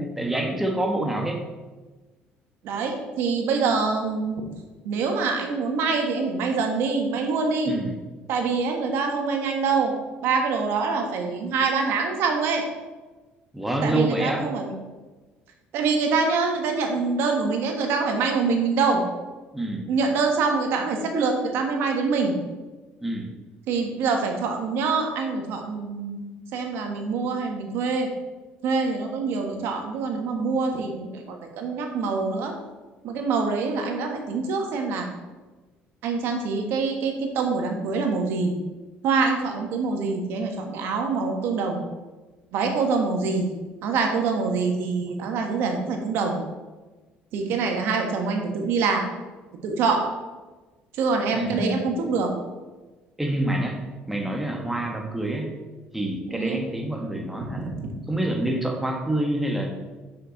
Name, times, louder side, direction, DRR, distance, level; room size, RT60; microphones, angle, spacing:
voice 1, 0.0-1.4 7.7-7.9 13.5-14.4 19.5-19.9 23.0-23.3 51.3-51.9 53.2-55.5 55.9-59.7, right 1 dB, 5° right, 1 dB, 1.3 m, -27 dB
voice 2, 2.6-4.4 4.8-7.7 8.3-9.9 10.2-12.6 13.8-14.7 15.7-19.0 19.9-22.3 23.7-28.1 28.6-32.5 33.0-35.1 36.0-38.5 39.0-41.8 42.5-43.5 43.8-46.3 47.3-49.1 49.6-50.0 50.9-52.3 56.3-56.6 57.6-57.7, right 4 dB, 70° right, 3 dB, 1.3 m, -25 dB
6.0 x 5.7 x 3.9 m, 1.2 s
cardioid pair, 100°, 4 cm